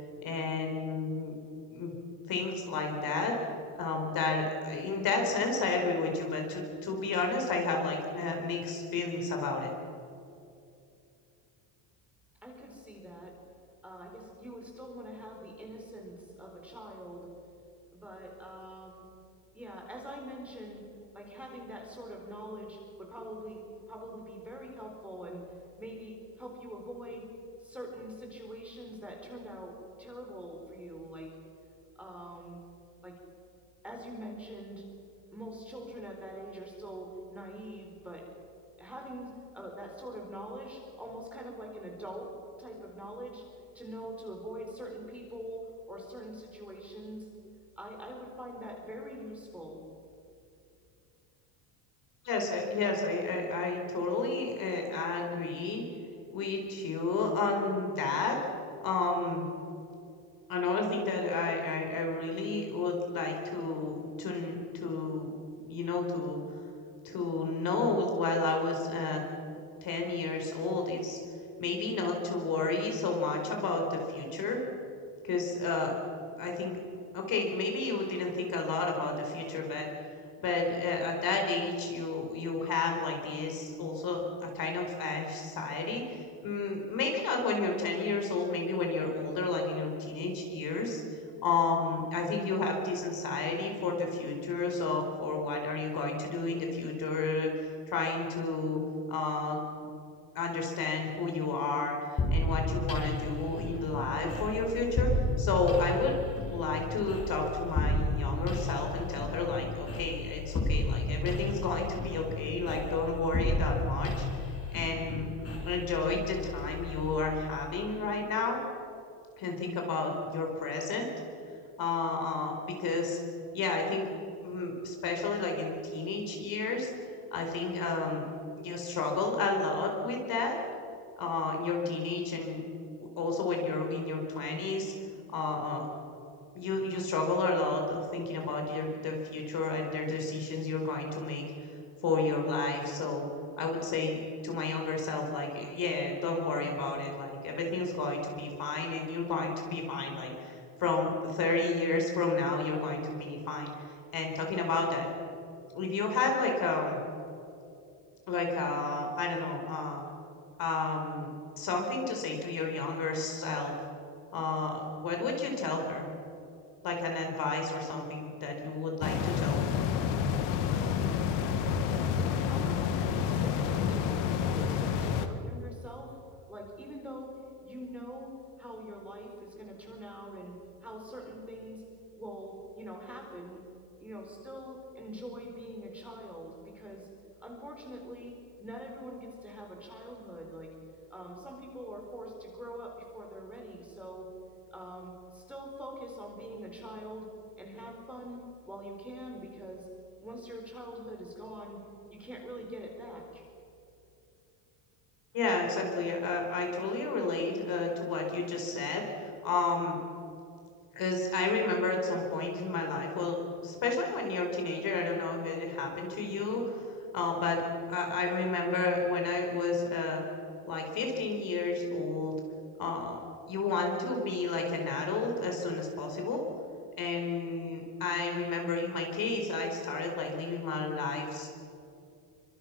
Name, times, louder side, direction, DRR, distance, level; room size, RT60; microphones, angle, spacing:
voice 1, 0.2-1.4 1.7-1.9 2.3-3.3 3.8-9.7 52.2-55.8 56.3-58.4 58.8-59.4 60.5-65.3 65.6-66.4 67.0-69.2 69.8-71.2 71.6-74.6 75.2-75.9 76.3-76.8 77.1-79.9 80.4-91.0 91.4-98.8 99.1-99.9 100.3-105.1 105.4-106.2 106.5-115.3 115.6-118.6 119.4-121.1 121.8-123.2 123.5-124.0 124.4-126.9 127.3-128.3 128.6-130.6 131.2-132.6 133.2-134.9 135.3-135.9 136.5-141.5 142.0-143.3 143.6-144.2 144.4-155.1 155.7-157.0 158.3-160.0 160.6-163.7 164.3-166.1 166.8-169.8 205.3-210.0 210.9-213.4 213.6-217.6 217.8-220.2 220.6-222.3 222.8-223.2 223.5-226.4 227.0-231.5, left 4 dB, 45° left, 2 dB, 4.6 m, -32 dB
voice 2, 12.4-13.3 13.8-17.3 17.9-19.0 19.5-20.8 21.1-25.4 25.8-27.3 27.6-29.7 30.0-31.3 32.0-32.6 33.0-33.2 33.8-34.8 35.3-38.2 38.8-42.3 42.6-43.4 43.7-47.3 47.8-49.8 171.3-171.7 172.2-176.1 176.5-177.3 177.6-178.3 178.6-180.5 180.8-181.8 182.1-183.6 184.0-187.1 187.4-188.3 188.6-190.7 191.1-194.3 194.7-197.3 197.6-198.4 198.6-199.9 200.2-201.8 202.1-203.4, equal, 5° right, -1 dB, 4.5 m, -44 dB
sound 1, 102.2-117.8, left 2 dB, 30° left, 6.3 m, -33 dB
sound 2, 169.0-175.3, left 7 dB, 90° left, 2.0 m, -29 dB
26.0 x 25.5 x 5.9 m, 2.6 s
cardioid pair, 160°, 47 cm